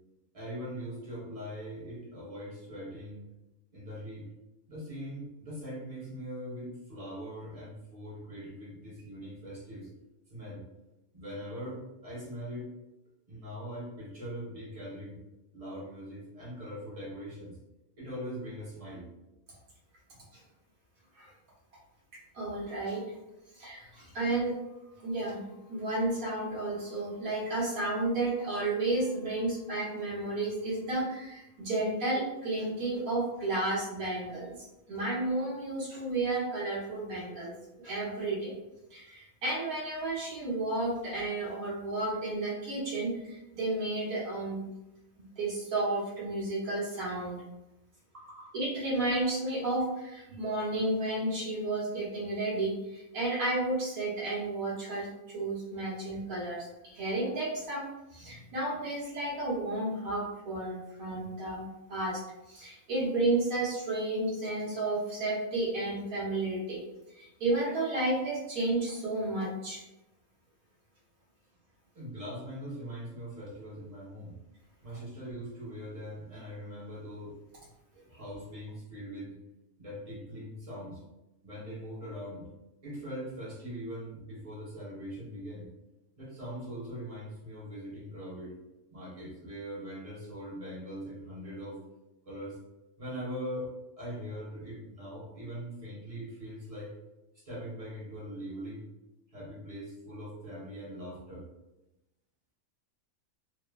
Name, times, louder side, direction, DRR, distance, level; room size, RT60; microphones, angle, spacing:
voice 1, 0.3-3.3 3.7-4.3 4.7-9.9 10.3-10.6 11.1-12.7 13.3-15.2 15.5-17.6 18.0-19.1 48.1-48.5 71.9-74.3 74.8-77.4 78.0-79.4 79.8-81.0 81.4-82.5 82.8-85.7 86.2-88.5 88.9-91.8 92.2-92.6 93.0-96.9 97.3-98.8 99.3-101.5, equal, 30° right, -7 dB, 0.9 m, -41 dB
voice 2, 22.3-23.0 23.5-24.5 25.0-25.4 25.7-34.5 34.9-37.5 37.8-38.5 38.9-44.6 45.4-47.4 48.5-66.8 67.2-69.8, right 2 dB, 80° right, -5 dB, 1.4 m, -32 dB
3.3 x 2.0 x 2.3 m, 0.96 s
omnidirectional pair, 1.5 m